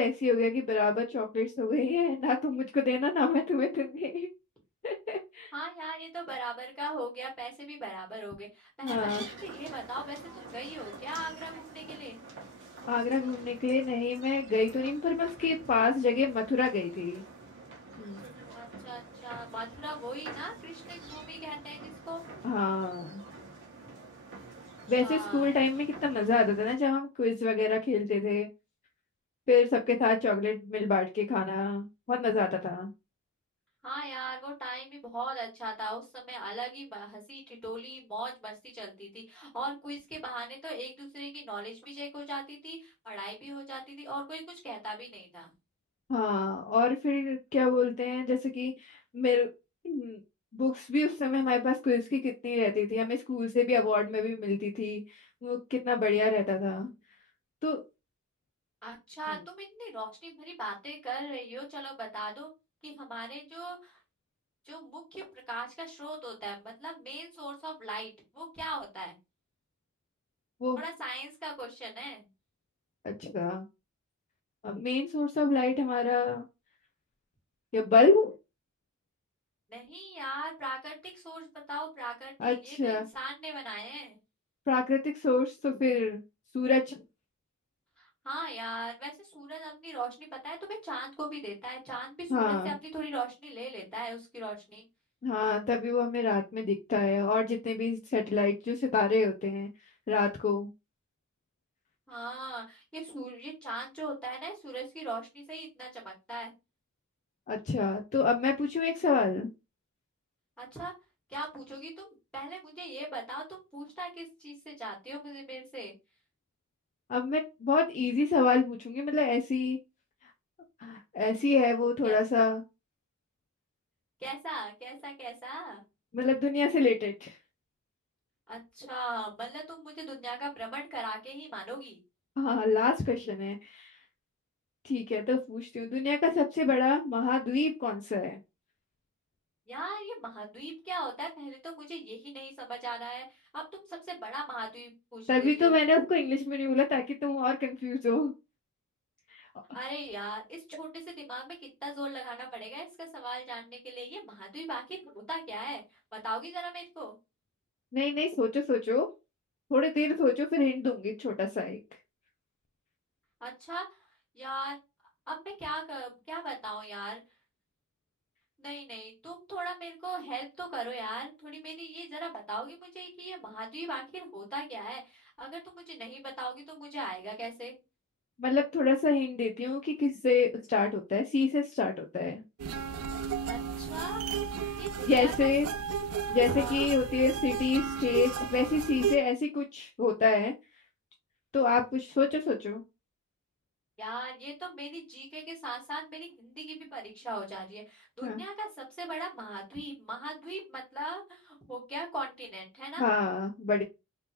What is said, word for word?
ऐसी हो गया कि बराबर चॉकलेट्स हो गई है, ना तुम मुझको देना ना मैं तुम्हें दूंगी। हाँ यार, ये तो बराबर का हो गया, पैसे भी बराबर हो गए। पहले हाँ। मुझे ये बताओ, वैसे तुम गई हो क्या आगरा घूमने के लिए? आगरा घूमने के लिए नहीं, मैं गई तो नहीं, पर मैं उसके पास जगह मथुरा गई थी। हम्म। अच्छा अच्छा, मथुरा वही ना कृष्ण भूमि कहते हैं जिसको? हाँ। वैसे स्कूल हाँ। टाइम में कितना मजा आता था ना, जब हम क्विज वगैरह खेलते थे, फिर सबके साथ चॉकलेट मिल बांट के खाना, बहुत मजा आता था। हाँ यार, वो टाइम भी बहुत अच्छा था। उस समय अलग ही ब- हंसी ठिठोली मौज मस्ती चलती थी। और क्विज के बहाने तो एक दूसरे की नॉलेज भी चेक हो जाती थी, पढ़ाई भी हो जाती थी, और कोई कुछ कहता भी नहीं था। हाँ, और फिर क्या बोलते हैं, जैसे कि मेरे बुक्स भी उस समय हमारे पास क्विज की कितनी रहती थी, हमें स्कूल से भी अवार्ड में भी मिलती थी, वो कितना बढ़िया रहता था। तो अच्छा, तुम इतनी रोशनी भरी बातें कर रही हो, चलो बता दो कि हमारे जो जो मुख्य प्रकाश का स्रोत होता है, मतलब मेन सोर्स ऑफ लाइट, वो क्या होता है? वो थोड़ा साइंस का क्वेश्चन है। अच्छा, मेन सोर्स ऑफ लाइट हमारा या बल्ब। नहीं यार, प्राकृतिक सोर्स बताओ, प्राकृतिक, ये तो अच्छा, इंसान ने बनाए हैं। प्राकृतिक सोर्स तो फिर सूरज। हाँ यार, वैसे सूरज अपनी रोशनी, पता है तुम्हें, चांद को भी देता है। चांद भी सूरज से हाँ। अपनी थोड़ी रोशनी ले लेता है, उसकी रोशनी। हाँ, तभी वो हमें रात में दिखता है, और जितने भी सैटेलाइट जो सितारे होते हैं रात को। हाँ, ये सूर्य, ये चांद जो होता है ना, सूरज की रोशनी से ही इतना चमकता है। अच्छा, तो अब मैं पूछूं एक सवाल। अच्छा, क्या पूछोगी तुम? पहले मुझे ये बताओ, तुम पूछना किस चीज से चाहती हो मुझे, मेरे से? अब मैं बहुत इजी सवाल पूछूंगी, मतलब ऐसी ऐसी है वो कै, थोड़ा सा, कैसा कैसा कैसा? मतलब दुनिया से रिलेटेड। अच्छा, मतलब तुम मुझे दुनिया का भ्रमण करा के ही मानोगी? हाँ, लास्ट क्वेश्चन है। ठीक है, तो पूछती हूँ, दुनिया का सबसे बड़ा महाद्वीप कौन सा है? यार, ये महाद्वीप क्या होता है, पहले तो मुझे यही नहीं समझ आ रहा है। अब तुम सबसे बड़ा महाद्वीप पूछ तभी रही तो हो। मैंने उसको इंग्लिश में नहीं बोला, ताकि तुम और कंफ्यूज हो। अरे यार, इस छोटे से दिमाग में कितना जोर लगाना पड़ेगा इसका सवाल जानने के लिए। ये महाद्वीप आखिर होता क्या है, बताओगी जरा मेरे को? नहीं नहीं, सोचो सोचो, थोड़ी देर सोचो, फिर हिंट दूंगी छोटा सा एक। अच्छा यार, अब मैं क्या कर, क्या बताऊं यार। नहीं नहीं, तुम थोड़ा मेरे को हेल्प तो करो यार, थोड़ी मेरी ये जरा बताओगी मुझे कि ये महाद्वीप आखिर होता क्या है? अगर तुम मुझे नहीं बताओगी तो मुझे आएगा कैसे? मतलब थोड़ा सा हिंट देती हूँ कि किससे स्टार्ट होता है, सी से स्टार्ट होता है। अच्छा, ये दुनिया जैसे का सब जैसे कि हाँ। होती है सिटी स्टेट, वैसी सी से ऐसी कुछ होता है। तो आप कुछ सोचो सोचो। यार, ये तो मेरी जीके के साथ साथ मेरी हिंदी की भी परीक्षा हो जा रही है। हाँ। दुनिया का सबसे बड़ा महाद्वीप, महाद्वीप मतलब हो गया कॉन्टिनेंट, है ना? हाँ, बड़े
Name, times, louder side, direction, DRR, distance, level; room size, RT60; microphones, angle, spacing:
voice 1, 0.0-4.3 4.8-5.5 8.8-9.2 12.9-17.2 18.0-18.2 22.4-23.2 24.9-28.5 29.5-32.9 46.1-49.5 49.8-50.2 50.5-56.9 57.6-57.8 70.6-70.8 73.0-73.6 74.6-76.4 77.7-78.3 82.4-83.1 84.7-86.2 86.5-87.0 92.3-92.7 95.2-99.7 100.1-100.7 107.5-109.5 117.1-119.8 120.8-122.6 126.1-127.4 132.4-133.9 134.8-138.4 145.3-148.3 149.3-149.5 157.9-159.1 159.7-161.8 178.4-182.4 185.1-185.7 186.3-190.5 191.5-192.8 198.2-198.4 203.0-203.8, left 4 dB, 35° left, 3 dB, 0.3 m, -27 dB
voice 2, 5.5-12.2 18.5-22.2 25.0-25.6 33.8-45.5 58.8-62.5 62.8-64.0 64.6-69.1 70.8-72.3 79.7-84.2 88.0-94.8 102.1-106.5 110.6-110.9 111.3-115.9 122.0-122.2 124.2-125.8 128.5-132.0 139.7-145.7 149.7-151.6 151.8-155.8 156.2-157.1 163.4-163.8 164.3-164.8 165.3-167.2 168.6-177.7 183.5-184.2 184.7-185.5 186.5-186.9 194.0-203.0, right 2 dB, 5° left, -1 dB, 1.5 m, -40 dB
sound 1, 8.9-26.8, right 3 dB, 60° right, 1.1 m, -47 dB
sound 2, 182.6-189.2, right 7 dB, 85° right, 0.4 m, -33 dB
3.5 x 2.8 x 2.9 m, 0.25 s
head